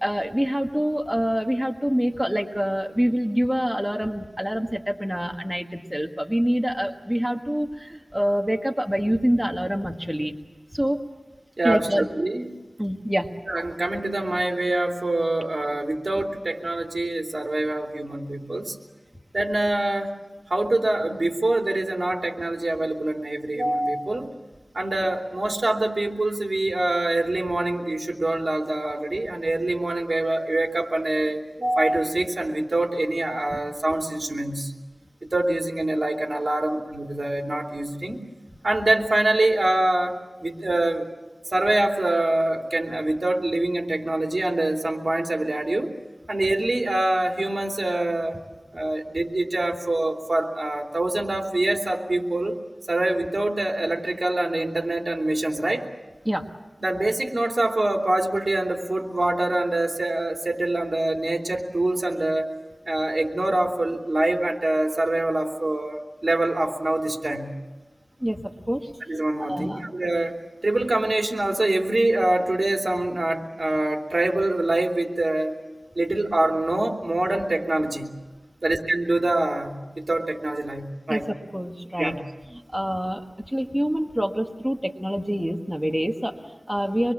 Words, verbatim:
uh, we have to uh, we have to make a, like uh, we will give a alarm alarm setup in a, a night itself. We need a, we have to uh, wake up by using the alarm actually. So Yeah, like uh, absolutely. mm, yeah. And coming to the my way of uh, uh, without technology survival of human peoples, then uh, how to the before there is a not technology available in every human people, and uh, most of the peoples we uh, early morning you should learn all the already, and early morning we wa- wake up and uh, five to six and without any uh, sounds instruments, without using any like an alarm and uh, not using, and then finally uh, with uh, survey of uh, can uh, without living in technology, and uh, some points I will add you, and early uh, humans uh, uh, did it uh, for, for uh, thousands of years of people survive without uh, electrical and internet and machines, right? Yeah. The basic notes of uh, possibility and food, water, and uh, se- settle and uh, nature tools, and uh, uh, ignore of uh, life and uh, survival of uh, level of now this time. Yes, of course. That is one more thing. uh, And, uh, tribal combination also every uh, today some uh, uh, tribal life with uh, little or no modern technology. That is can do the without technology life, right? Yes, of course, Yeah. right. Uh, actually, human progress through technology is nowadays uh, uh, we are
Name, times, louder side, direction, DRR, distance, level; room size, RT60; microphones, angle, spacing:
voice 1, 0.0-10.3 10.7-11.0 11.6-12.1 12.8-13.4 33.5-33.6 56.2-56.5 68.2-68.9 69.5-69.8 81.1-82.1 82.5-87.1, equal, 5° right, 3 dB, 1.5 m, -26 dB
voice 2, 11.6-12.5 13.4-18.8 19.3-20.1 20.5-24.3 24.7-34.7 35.3-38.2 38.6-41.1 41.5-45.9 46.3-48.4 48.7-52.5 52.9-55.8 56.8-62.5 62.9-67.5 69.1-75.5 75.9-78.1 78.6-81.2 82.0-82.2, right 2 dB, 60° right, 2 dB, 2.9 m, -25 dB
25.5 x 22.5 x 7.3 m, 1.2 s
wide cardioid pair, 55°, 0 cm